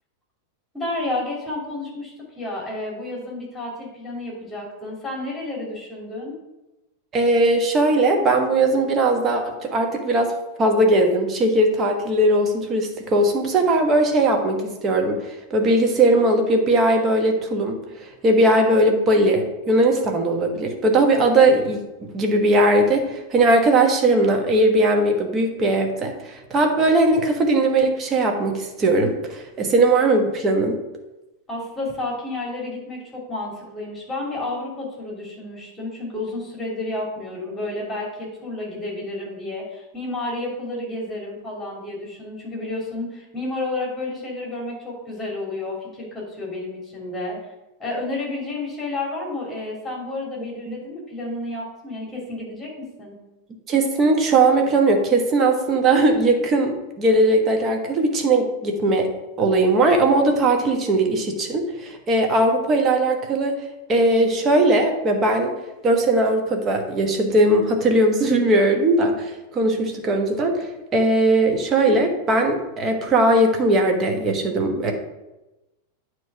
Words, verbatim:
Derya, geçen konuşmuştuk ya, e, bu yazın bir tatil planı yapacaktın. Sen nereleri düşündün? Ee, şöyle ben bu yazın biraz daha artık biraz fazla gezdim. Şehir tatilleri olsun, turistik olsun. Bu sefer böyle şey yapmak istiyorum. Böyle bilgisayarımı alıp ya bir ay böyle Tulum ya bir ay böyle Bali, Yunanistan'da olabilir. Böyle daha bir ada gibi bir yerde. Hani arkadaşlarımla Airbnb gibi büyük bir evde. Daha böyle hani kafa dinlemelik bir şey yapmak istiyorum. E, senin var mı bir planın? Aslında sakin yerlere gitmek çok mantıklıymış. Ben bir Avrupa turu düşünmüştüm. Çünkü uzun süredir yapmıyorum. Böyle belki turla gidebilirim diye. Mimari yapıları gezerim falan diye düşündüm. Çünkü biliyorsun mimar olarak böyle şeyleri görmek çok güzel oluyor. Fikir katıyor benim için de. Ee, önerebileceğim bir şeyler var mı? Ee, sen bu arada belirledin mi? Planını yaptın mı? Yani kesin gidecek misin? Kesin şu an bir planım yok. Kesin aslında yakın gelecekle alakalı bir Çin'e gitme olayım var. Ama o da tatil için değil, iş için. Ee, Avrupa ile alakalı e, şöyle ve ben dört sene Avrupa'da yaşadığım hatırlıyor musun bilmiyorum da konuşmuştuk önceden. Ee, şöyle ben e, Prag'a yakın bir yerde yaşadım.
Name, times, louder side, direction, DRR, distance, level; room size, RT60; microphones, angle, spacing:
voice 1, 0.7-6.3 31.5-47.4 47.8-53.1, left 2 dB, 10° left, -2 dB, 2.8 m, -31 dB
voice 2, 7.1-10.3 10.6-15.2 15.5-30.8 53.7-59.1 59.4-63.5 63.9-65.5 65.8-74.9, right 2 dB, 25° right, 3 dB, 1.2 m, -19 dB
9.1 x 3.2 x 5.6 m, 1.0 s
figure-of-eight pair, 90°, 0 cm